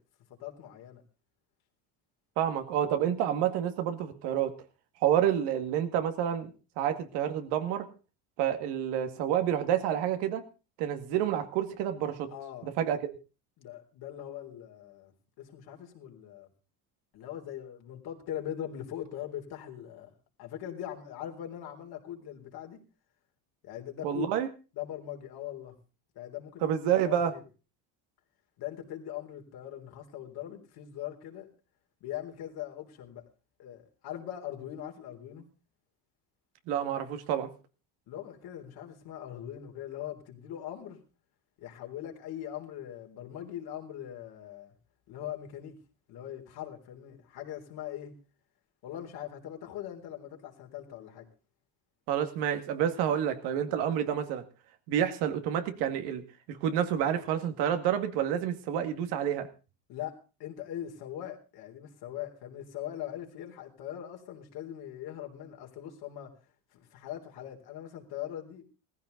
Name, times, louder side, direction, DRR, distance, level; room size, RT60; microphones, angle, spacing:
voice 1, 0.3-1.0 12.3-12.7 13.6-15.1 15.4-16.5 17.1-20.1 20.4-22.8 23.6-24.3 24.8-25.8 26.2-26.7 27.0-27.4 28.6-31.5 32.0-33.2 33.6-35.5 38.1-41.0 41.6-44.8 45.1-45.8 46.1-48.2 48.8-51.3 59.9-66.4 66.7-68.6, left 11 dB, 65° left, 3 dB, 3.7 m, -41 dB
voice 2, 2.4-4.5 5.0-6.5 6.8-7.9 8.4-10.4 10.8-12.3 12.6-13.0 24.0-24.5 26.6-27.3 36.7-37.5 52.1-54.4 54.9-56.2 56.5-59.5, right 10 dB, 80° right, 7 dB, 2.1 m, -29 dB
17.0 x 14.5 x 3.9 m, 0.33 s
cardioid pair, 100°, 39 cm